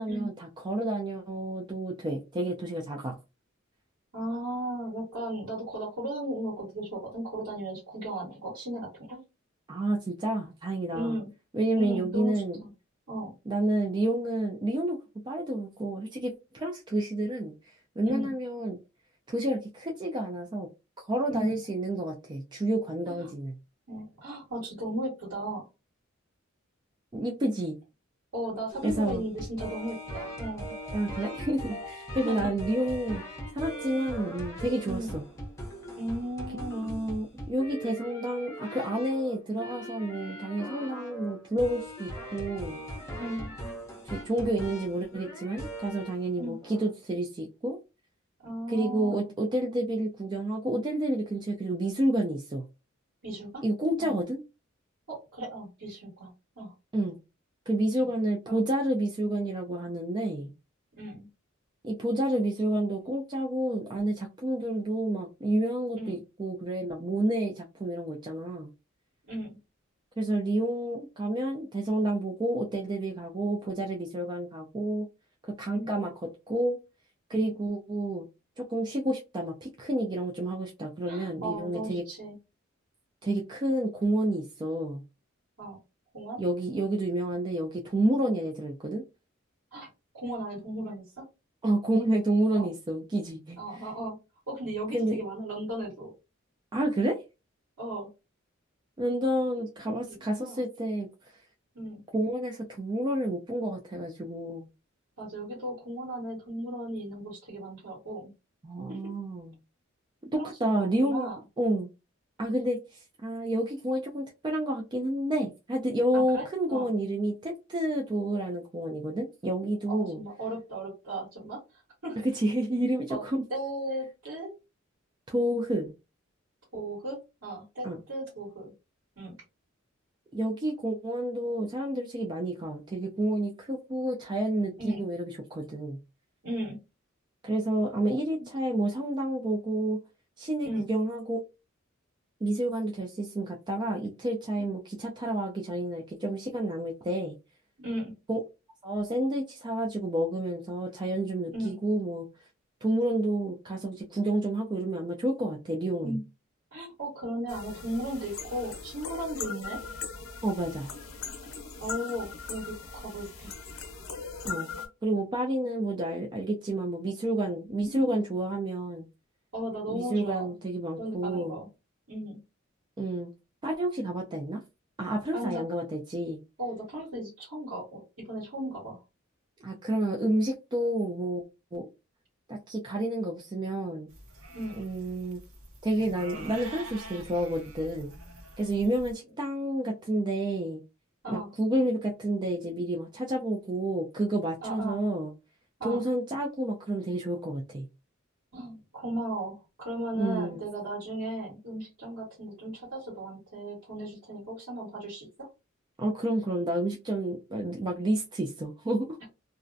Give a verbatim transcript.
음. 하면 다 걸어 다녀도 돼. 되게 도시가 작아. 아, 약간 나도 거, 나 걸어다니는 거 되게 좋아하거든. 걸어다니면서 구경하는 거, 시내 같은 거. 아, 진짜? 다행이다. 응, 왜냐면 응, 너무 좋다. 여기는 어, 나는 리옹은 리옹도 그렇고 파리도 그렇고 솔직히 프랑스 도시들은 응, 웬만하면 도시가 그렇게 크지가 않아서 걸어 다닐 응. 수 있는 것 같아. 주요 관광지는. 응. 아, 진짜 너무 예쁘다. 이쁘지? 어, 나 사진 보고 그래서 있는데 진짜 너무 예쁘다. 어, 아 그래? 그래서 난 리옹 살았지만 음, 되게 응, 좋았어. 기- 음, 어, 여기 대성당 아, 그 안에 들어가서 뭐 당연히 성당 뭐 둘러볼 수도 있고 응, 저- 종교 있는지 모르겠지만 가서 당연히 뭐 응. 기도 드릴 수 있고 그리고 아, 오- 오텔드빌 구경하고 오텔드빌 근처에 그리고 미술관이 있어. 미술관? 이거 어, 공짜거든? 어, 그래, 어, 미술관. 어, 응. 그 미술관을 어, 보자르 미술관이라고 하는데 응, 이 보자르 미술관도 공짜고 안에 작품들도 막 유명한 것도 응, 있고 그래 막 모네 작품 이런 거 있잖아. 응. 그래서 리옹 가면 대성당 보고 오텔드빌 가고 보자르 미술관 가고 그 응. 강가 막 걷고 그리고 조금 쉬고 싶다 막 피크닉 이런 거 좀 하고 싶다 그러면 어, 리옹에 너무 되게 좋지. 되게 큰 공원이 있어. 어, 공원? 여기 여기도 유명한데 여기 동물원이 안에 들어있거든. 공원 안에 동물원 있어? 어 공원에 동물원이 어, 있어. 웃기지. 어, 어, 어. 어, 근데 여기도 되게 근데 많아, 런던에도. 아 그래? 어, 런던 가봤 어, 갔었을 때 응. 공원에서 동물원을 못 본 것 같아가지고. 맞아, 여기도 공원 안에 동물원이 있는 곳이 되게 많더라고. 아 프랑스도 똑같다. 리옹, 많구나. 어. 아, 근데, 아, 여기 공원이 조금 특별한 것 같긴 한데, 하여튼, 아, 여 그래? 큰 어. 공원 이름이 테트 도르라는 공원이거든? 어, 여기도, 정말 어렵다, 어렵다, 정말. 아, 그치. 이름이 어, 조금, 떼뜨 도흐. 도흐? 어, 어. 떼뜨 도흐. 응, 여기 공원도 사람들 되게 많이 가. 되게 공원이 크고, 자연 응, 느끼고 이렇게 좋거든. 응, 그래서 아마 일 일 차에 뭐 성당 보고, 시내 응, 구경하고, 미술관도 될 수 있으면 갔다가 이틀 차에 뭐 기차 타러 가기 전이나 이렇게 좀 시간 남을 때 응, 가서 샌드위치 사가지고 먹으면서 자연 좀 응, 느끼고 뭐 동물원도 가서 이제 구경 좀 하고 이러면 아마 좋을 것 같아, 응. 리옹은. 어, 그러네. 안에 동물원도 있고, 식물원도 있네. 어, 맞아. 어, 여기 가볼게. 어. 그리고 뭐 파리는 뭐 알, 알겠지만 뭐 미술관, 미술관 좋아하면 어, 나 너무 좋아. 미술관 되게 그런 데 가는 많고, 거. 응. 음. 파리 혹시 가봤다 했나? 아, 아 프랑스 아니, 아예 안 나, 가봤다 했지. 어, 나 프랑스 이제 처음 가고, 이번에 처음 가봐. 아, 그러면 음식도 뭐, 뭐 딱히 가리는 거 없으면 응, 음, 되게 난, 나는 프랑스 음식 되게 좋아하거든. 그래서 유명한 식당 같은데, 막 어, 구글 맵 같은데 이제 미리 막 찾아보고, 그거 어, 어, 맞춰서 어. 동선 짜고 막 그러면 되게 좋을 것 같아. 고마워. 그러면은 음, 내가 나중에 음식점 같은 데 좀 찾아서 너한테 보내줄 테니까 혹시 한번 봐줄 수 있어? 어, 그럼, 그럼. 나 음식점 막, 막 리스트 있어.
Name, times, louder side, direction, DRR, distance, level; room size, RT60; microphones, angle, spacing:
voice 1, 0.0-3.1 9.7-11.2 11.5-12.6 13.5-15.0 15.2-17.5 18.0-18.8 19.3-20.7 21.1-23.6 27.1-27.8 28.8-29.2 30.9-33.2 33.5-35.2 36.7-42.8 44.1-47.8 48.7-52.6 53.6-54.4 56.9-57.2 57.7-60.5 61.8-68.7 70.2-75.1 75.4-76.1 76.5-76.8 77.3-78.3 78.6-82.0 83.2-85.0 86.4-89.0 91.6-93.6 94.9-95.2 96.7-97.2 99.0-101.1 102.1-104.7 108.6-109.6 110.3-111.3 111.6-111.9 112.4-112.8 113.2-120.2 122.2-123.4 125.3-125.9 127.8-128.0 130.3-136.0 137.4-140.0 140.4-141.4 142.4-147.3 148.3-148.4 148.8-152.3 152.8-156.2 160.4-160.9 164.4-164.7 165.0-169.1 169.9-171.6 173.0-173.3 173.6-174.6 175.0-176.4 179.6-181.4 181.7-181.9 182.5-184.1 184.8-185.4 185.8-188.1 188.6-190.8 191.3-195.3 195.8-197.9 200.2-200.6 206.0-209.2, right 1 dB, 20° right, 1 dB, 0.3 m, -30 dB
voice 2, 4.1-9.2 10.9-11.3 11.8-12.7 13.1-13.4 18.0-18.3 21.3-21.6 23.1-23.3 23.9-25.6 28.3-30.7 32.2-32.5 34.9-35.1 36.0-36.9 43.2-43.5 46.4-46.5 48.4-49.3 53.2-53.6 54.0-54.2 55.1-56.7 58.5-58.6 61.0-61.3 66.0-66.1 69.3-69.5 75.7-75.9 77.3-77.5 81.1-82.4 85.6-85.8 86.1-86.4 89.7-89.9 90.2-91.2 92.5-92.7 93.6-94.2 94.5-96.1 97.8-98.1 100.1-100.6 101.7-102.0 105.2-108.3 108.9-109.0 110.4-111.4 116.1-116.9 119.9-121.6 122.0-122.2 123.1-123.2 123.5-124.5 126.7-128.7 129.2-129.3 134.8-135.0 136.4-136.8 138.1-138.5 140.6-140.9 147.8-148.1 151.5-151.7 156.0-156.2 156.7-159.8 161.8-163.5 169.5-170.6 171.0-171.7 172.1-172.4 175.3-175.6 176.6-178.0 178.3-179.0 184.5-184.8 191.2-191.5 194.6-195.0 195.8-196.0 198.5-205.5, right 1 dB, 70° right, -6 dB, 1.3 m, -36 dB
sound 1, 28.7-46.2 46.6-46.9, right 1 dB, 15° left, 0.7 m, -40 dB
sound 2, 157.5-164.9, left 5 dB, 80° left, 0.6 m, -40 dB
sound 3, 184.1-189.1, right 2 dB, 85° right, 0.8 m, -46 dB
2.4 x 2.1 x 2.5 m, 0.27 s
head